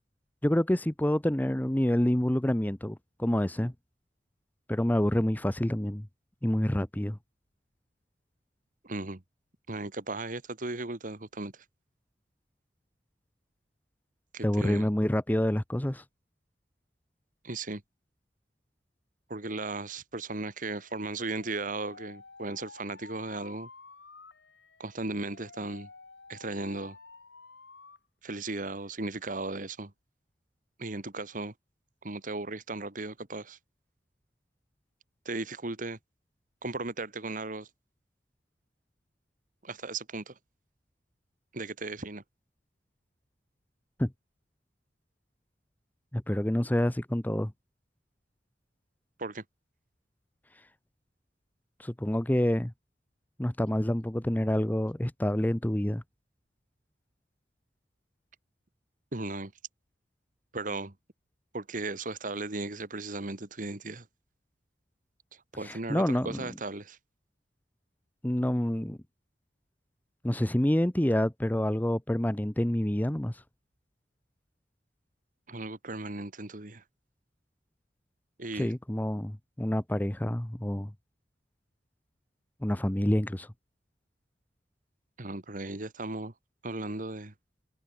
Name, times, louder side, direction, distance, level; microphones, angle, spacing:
voice 1, 0.4-3.7 4.7-6.1 6.4-7.2 14.4-16.0 44.0-44.1 46.1-47.5 51.8-52.7 53.4-56.0 65.6-66.4 68.2-69.0 70.2-73.3 78.5-80.9 82.6-83.5, left 1 dB, 10° left, 0.8 m, -27 dB
voice 2, 8.8-9.2 9.7-11.5 14.3-14.9 17.4-17.8 19.3-23.7 24.8-25.9 26.3-27.0 28.2-29.9 30.8-31.5 32.0-33.6 35.3-36.0 36.6-37.7 39.6-40.3 41.5-42.2 49.2-49.4 59.1-59.5 60.5-60.9 61.5-64.1 65.5-67.0 75.5-76.8 78.4-78.7 85.2-86.3 86.6-87.3, right 2 dB, 50° right, 1.9 m, -36 dB
Alarm, 20.7-28.0 28.3-28.9, left 4 dB, 85° left, 4.0 m, -51 dB
head